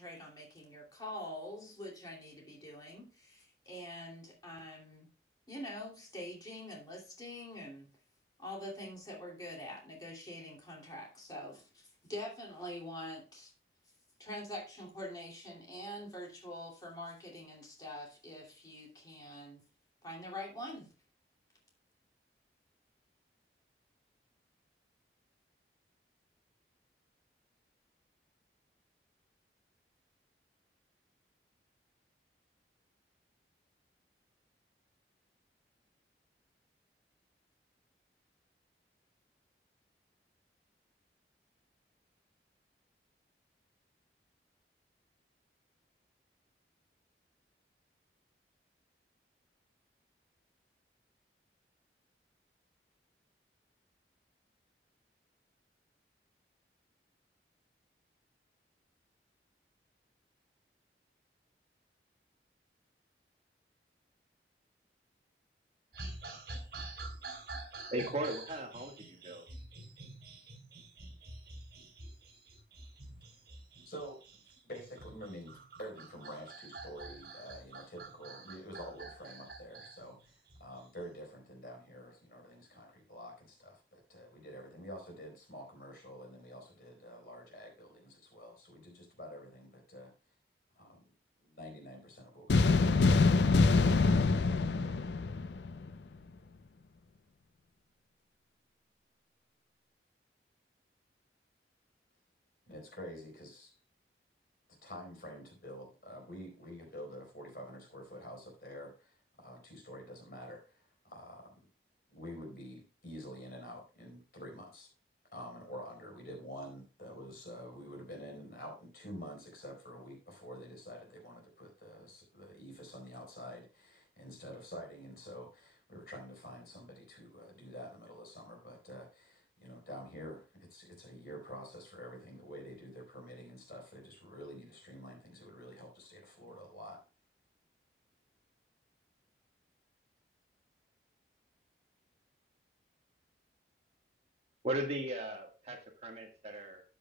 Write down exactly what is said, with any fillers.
concentrate on making your calls, which I need to be doing, and I'm, you know, staging and listing and all the things that we're good at, negotiating contracts. So definitely want transaction coordination and virtual for marketing and stuff if you can find the right one. Hey, Corey, what kind of home did you build? So basically, I mean, everything from ranch two-story, uh, you know, typical. It was all wood frame up there, so um, very different than down here. You know, everything's concrete block and stuff. But uh, we did everything. We also did small commercial, and then we also did uh, large ag buildings as well. So we did just about everything. But uh, um, ninety-nine percent of what we did. It's crazy because the time frame to build, uh, we we could build a forty-five hundred square foot house up there, uh, two story, doesn't matter. Um, we would be easily in and out in three months um, or under. We did one that was uh, we would have been in and out in two months, except for a week before they decided they wanted to put the the E F I S on the outside instead of siding, and so we were trying to find somebody to uh, do that in the middle of summer, but. Uh, You know, down here, it's it's a year process for everything. The way they do their permitting and stuff, they just really need to streamline things. It would really help the state of Florida a lot. What are the uh, types of permits that are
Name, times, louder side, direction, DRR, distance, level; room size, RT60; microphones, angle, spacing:
voice 1, 0.0-5.1 5.5-7.9 8.4-13.5 14.2-19.6 20.0-20.9, left 1 dB, 20° left, -1 dB, 2.7 m, -45 dB
sound 1, 65.9-81.1, right 2 dB, 65° right, 3.6 m, -48 dB
voice 2, 67.9-69.5 144.6-146.8, right 1 dB, 35° right, 2 dB, 1.7 m, -37 dB
voice 3, 73.8-74.2 74.6-90.1 90.8-91.1 91.4-93.4 102.7-103.7 104.8-111.5 112.1-114.9 115.3-137.0, equal, 55° left, 2 dB, 4.2 m, -48 dB
sound 2, 92.5-95.9, left 3 dB, 85° left, 0.5 m, -25 dB
13.0 x 7.9 x 2.3 m, 0.33 s
head